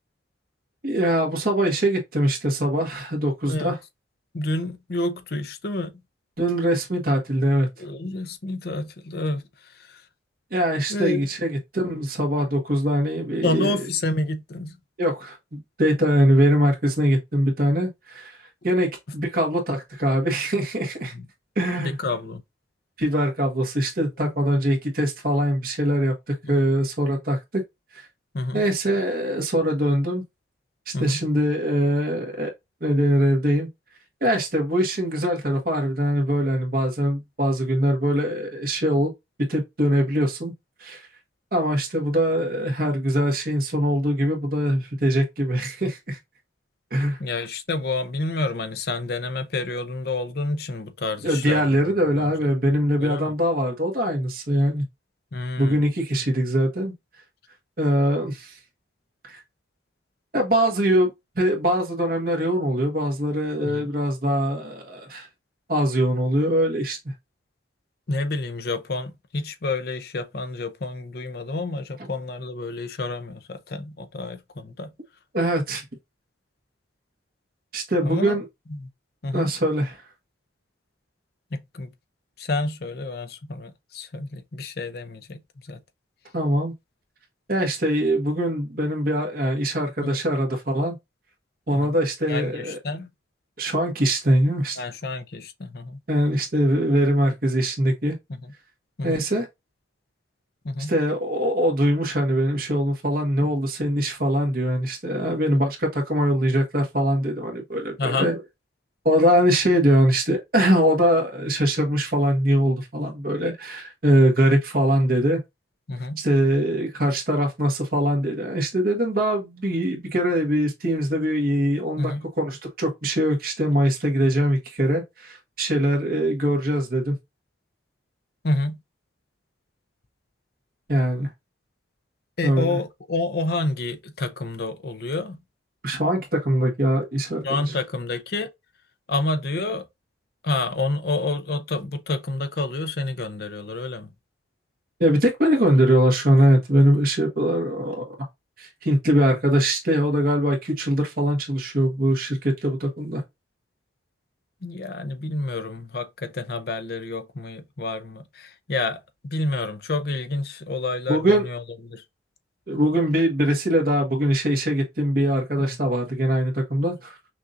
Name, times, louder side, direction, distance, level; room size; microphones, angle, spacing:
voice 1, 0.8-3.7 6.4-7.7 10.5-13.8 15.0-18.4 18.6-21.1 21.5-22.0 23.0-27.6 27.9-28.1 28.5-30.2 30.9-32.5 32.8-33.7 34.2-39.1 39.4-40.5 40.8-41.1 41.5-46.2 46.9-47.2 51.2-54.8 55.6-56.9 57.8-58.6 59.2-59.4 60.3-65.3 65.7-67.0 75.3-75.8 77.7-78.4 79.3-80.0 86.3-86.7 87.5-91.0 91.7-92.7 93.6-94.8 96.1-98.1 99.0-99.5 100.9-108.4 109.0-115.4 116.2-127.1 130.9-131.3 132.4-132.8 135.8-137.7 145.0-148.1 148.6-153.2 161.1-161.4 162.7-167.1, equal, 50° right, 1.5 m, -22 dB
voice 2, 3.4-3.8 4.3-6.0 7.8-10.0 10.9-11.2 13.4-14.7 21.1-21.3 22.0-22.4 24.2-24.3 26.4-26.6 28.3-28.7 30.9-31.2 47.2-51.8 52.1-52.5 53.0-53.3 55.3-55.8 63.6-63.9 68.1-74.9 78.0-78.4 78.7-78.9 79.2-79.5 81.5-81.9 82.4-85.4 85.7-85.8 90.0-90.2 91.7-92.0 92.3-93.1 94.8-96.0 98.4-98.5 99.0-99.2 100.6-100.9 105.5-105.6 108.0-108.3 115.9-116.2 122.0-122.3 128.4-128.8 132.4-135.4 137.4-138.5 139.1-139.8 140.4-144.1 154.6-162.0 165.6-165.8, left 2 dB, 55° left, 0.7 m, -29 dB
5.9 x 2.6 x 2.6 m
head